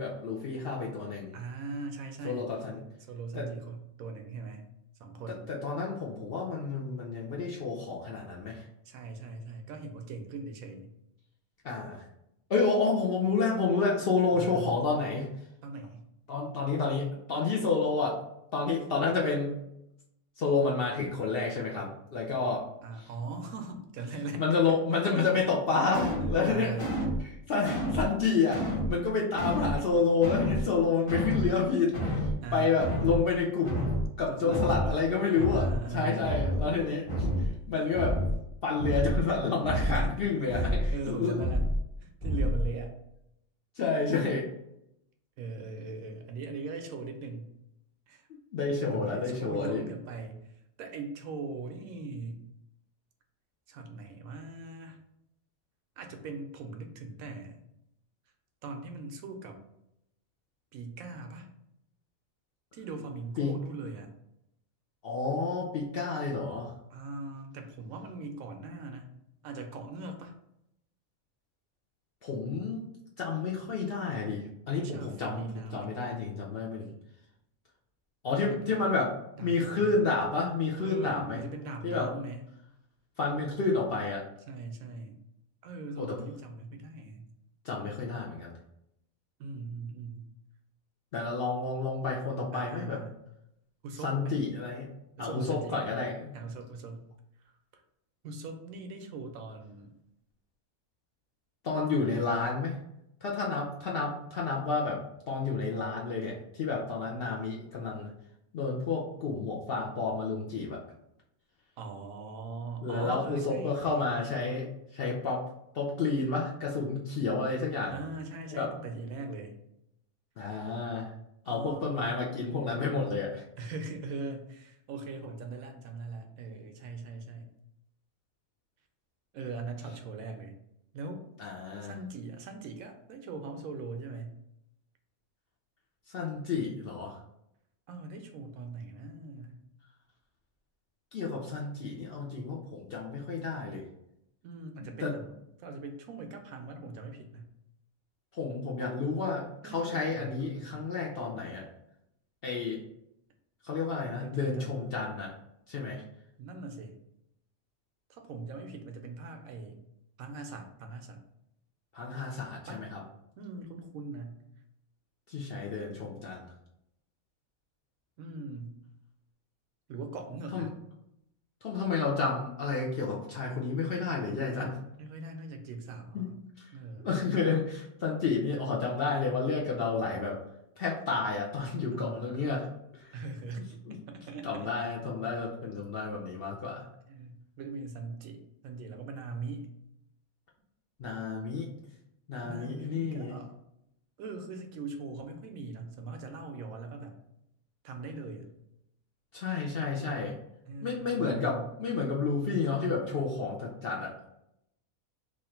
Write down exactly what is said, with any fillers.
แบบลูฟี่ฆ่าไปตัวหนึ่งอ่าใช่ใช่โซโลกับซันโซโลซัแต่นจิคนตัวหนึ่งใช่ไหมสองคนแต่แต่ตอนนั้นผมผมว่ามันมันมันยังไม่ได้โชว์ของขนาดนั้นไหมใช่ใช่ใช่ก็เห็นว่าเก่งขึ้นเฉยอ่าเอ้ยอ๋อผมผมรู้แล้วผมรู้แล้วโซโลโชว์ของตอนไหนๆตอนไหนตอนตอนนี้ตอนนี้ตอนที่โซโลอ่ะตอนที่ตอนนั้นจะเป็นโซโลมันมาถึงคนแรกใช่ไหมครับแล้วก็อ่าอ๋อจะได้เลยมันจะลงมันจะมันจะไปตกปลาแล้วทีเนี้ยซันซันจิอ่ะมันก็ไปตามหาโซโลแล้วเห็นโซโลมันไปขึ้นเรือผิดไปแบบลงไปในกลุ่มกับโจรสลัดอะไรก็ไม่รู้อ่ะใช่ใช่แล้วทีนี้มันก็แบบปั่นเรือจนแบบลำน้ำขาดครึ่งเลยอ่ะเออรู้แล้วนะที่เรือมันเละใช่ใช่เออเออเอออันนี้อันนี้ก็ได้โชว์นิดนึงได้โชว์แล้วได้โชว์เกินไปแต่ไอโชว์นี่ช็อตไหนว่าอาจจะเป็นผมนึกถึงแต่ตอนที่มันสู้กับปีก้าป่ะที่โดฟามิงโกดูเลยอ่ะอ๋อปีก้าเลยเหรออ่าแต่ผมว่ามันมีก่อนหน้านะอาจจะเกาะเงือกป่ะผมจำไม่ค่อยได้ดิอันนี้ผมผมจำผมจำไม่ได้จริงจำได้ไม่ถึงอ๋อที่ที่มันแบบมีคลื่นดาบปะมีคลื่นดาบไหมที่เป็นดาบที่แบบฟันเป็นคลื่นออกไปอ่ะใช่ใช่เออโอ้แต่ผมจำไม่ค่อยได้จำไม่ค่อยได้เหมือนกันอืมอืมแต่เราลองลองลองไปคนต่อไปไหมแบบซันจิอะไรเอาอุซบก่อนก็ได้อุซบอุซบอุซบนี่ได้โชว์ตอนตอนอยู่ในร้านไหมถ้าถ้านับถ้านับถ้านับว่าแบบตอนอยู่ในร้านเลยเนี่ยที่แบบตอนนั้นนามิกำลังโดนพวกกลุ่มหมวกฟางปลอมมาลุมจีบแบบอ๋อแล้วแล้วอุซบก็เข้ามาใช้ใช้ป๊อปป๊อปกรีนวะกระสุนเขียวอะไรสักอย่างอ่าใช่ใช่แบบแต่ทีแรกเลยอ่าเอาพวกต้นไม้มากินพวกนั้นไปหมดเลยเออโอเคผมจำได้แล้วจำได้แล้วเออใช่ใช่ใช่เอออันนั้นช็อตโชว์แรกเลยแล้วซันจิอ่ะซันจิก็ได้โชว์พร้อมโซโลใช่ไหมซันจิเหรอเออได้โชว์ตอนไหนนะเกี่ยวกับซันจินี่เอาจริงว่าผมจำไม่ค่อยได้เลยอืมอาจจะเป็นอาจจะเป็นช่วงเมกะพันว่าผมจำไม่ผิดนะผมผมอยากรู้ว่าเขาใช้อันนี้ครั้งแรกตอนไหนอ่ะไอเขาเรียกว่าอะไรนะเดินชมจันทร์อ่ะใช่ไหมนั่นน่ะสิถ้าผมจำไม่ผิดมันจะเป็นภาคไอพังอาสาพังอาสาพังอาสาใช่ไหมครับอืมคุ้นๆนะที่ใช้เดินชมจันทร์อืมหรือว่าเกาะเงือกทำทำไมเราจำอะไรเกี่ยวกับชายคนนี้ไม่ค่อยได้เลยแย่จังไม่ค่อยได้นอกจากจีบสาวซันจินี่อ๋อจำได้เลยว่าเลือดกระเดาไหลแบบแทบตายอ่ะตอนอยู่เกาะตรงนี้จำได้จำได้เป็นจำได้แบบนี้มากกว่าก็จะมีซันจิซันจิแล้วก็เป็นนามินามินามินี่เออคือสกิลโชว์เขาไม่ค่อยมีนะส่วนมากจะเล่าย้อนแล้วก็แบบทำได้เลยอ่ะใช่ใช่ใช่ไม่ไม่เหมือนกับไม่เหมือนกับลูฟี่เนาะที่แบบโชว์ของจัดๆอ่ะ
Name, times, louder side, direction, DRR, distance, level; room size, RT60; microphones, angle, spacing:
voice 1, 0.0-1.3 2.2-2.8 3.3-3.5 5.5-8.6 11.6-12.0 12.5-15.3 16.3-18.2 18.5-19.6 20.4-22.7 24.4-26.8 27.2-33.8 34.2-35.7 35.9-37.3 37.7-38.2 38.6-41.4 43.8-44.5 48.5-49.8 63.4-63.6 65.0-66.7 72.2-72.9 73.2-76.9 78.2-81.4 81.8-82.1 83.2-84.3 86.0-86.2 87.6-88.5 91.1-93.0 94.0-94.9 95.2-96.3 101.6-102.8 103.2-108.1 108.5-110.8 112.8-115.4 115.7-118.0 118.5-118.7 120.4-121.1 121.5-123.4 131.4-131.9 136.1-137.2 141.1-143.8 145.0-145.1 148.3-151.7 152.4-152.8 153.6-155.3 155.7-156.0 161.9-163.0 165.3-166.5 170.5-170.7 171.6-174.7 176.1-176.7 177.0-180.4 180.8-182.7 183.9-184.0 184.4-186.9 191.0-191.7 192.3-193.4 199.3-200.4 200.8-204.1, left 4 dB, 60° left, -2 dB, 0.6 m, -30 dB
voice 2, 1.3-2.4 3.1-4.7 5.0-5.5 8.9-10.9 14.3-14.8 15.6-16.1 22.8-24.4 25.1-25.5 26.2-27.1 32.4-32.7 34.3-35.0 35.5-36.2 39.7-40.1 40.5-41.6 42.0-42.9 45.4-47.5 48.1-48.3 48.8-50.5 50.8-52.4 53.7-55.0 56.0-57.6 58.6-59.6 60.7-61.5 62.7-64.1 66.9-69.1 69.4-70.3 74.8-76.1 78.3-78.7 79.4-80.0 80.8-82.4 84.5-85.2 85.6-87.3 89.4-90.3 92.5-93.2 93.8-94.4 95.2-96.0 96.3-97.1 98.2-99.9 101.8-102.5 111.8-114.1 117.9-119.6 121.4-122.5 123.6-127.5 129.3-130.5 130.9-131.2 131.8-134.4 137.9-139.6 144.4-147.5 149.6-150.9 154.2-154.9 156.4-156.9 158.1-159.8 160.2-161.2 162.7-162.8 163.4-164.4 168.2-168.8 169.9-170.7 175.0-176.4 176.7-177.1 181.9-182.4 183.1-184.7 187.1-189.7 192.4-193.5 194.2-197.1 197.8-198.5 200.7-201.7, right 3 dB, 85° right, 5 dB, 1.0 m, -40 dB
sound 1, 25.9-26.4 26.8-27.2 27.6-28.1 28.5-28.9 29.4-29.8 30.2-30.6 31.1-31.5 31.9-32.4 32.8-33.2 33.6-34.1 34.5-34.9 35.4-35.8 36.2-36.6 37.1-37.5 37.9-38.4 38.8-39.2 39.6-40.1 40.5-41.0 41.4-41.8 42.2-42.7, equal, 25° left, 1.0 m, -29 dB
3.1 x 2.5 x 4.2 m, 0.80 s
omnidirectional pair, 1.4 m